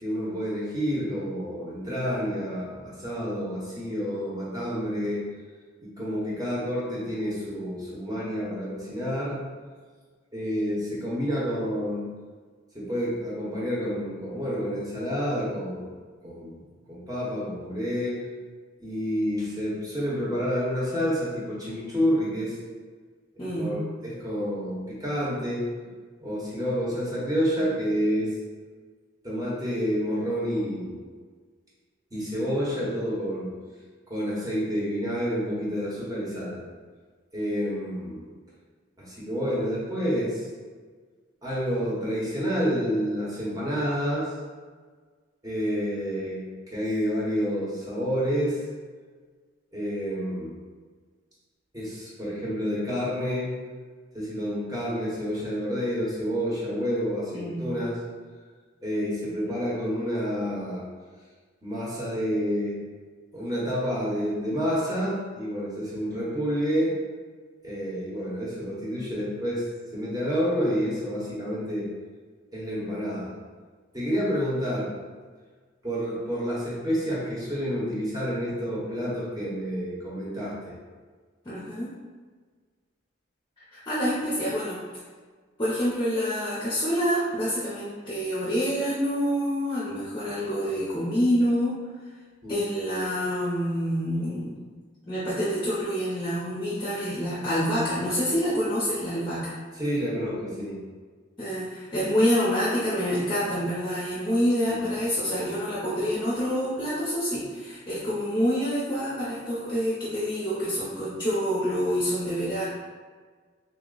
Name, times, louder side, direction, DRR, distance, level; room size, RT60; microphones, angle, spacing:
voice 1, 0.0-5.2 5.8-9.4 10.3-12.1 12.7-15.9 16.2-16.6 16.9-18.2 18.8-22.5 23.6-25.6 26.2-28.3 29.2-31.0 32.1-33.5 34.1-36.6 37.3-38.2 39.0-40.4 41.4-44.3 45.4-48.6 49.7-50.5 51.7-53.6 54.1-58.0 58.8-60.8 61.6-62.8 63.3-66.9 67.6-69.6 69.9-71.9 72.5-73.3 73.9-74.9 75.8-80.7 92.4-92.6 99.7-100.8 104.7-104.8, equal, 20° right, -7 dB, 0.9 m, -29 dB
voice 2, 23.4-23.8 57.3-57.7 81.4-81.9 83.7-84.8 85.6-91.8 92.5-94.5 95.1-99.5 101.4-112.7, equal, 25° left, -9 dB, 0.6 m, -27 dB
3.2 x 2.1 x 3.8 m, 1.5 s
head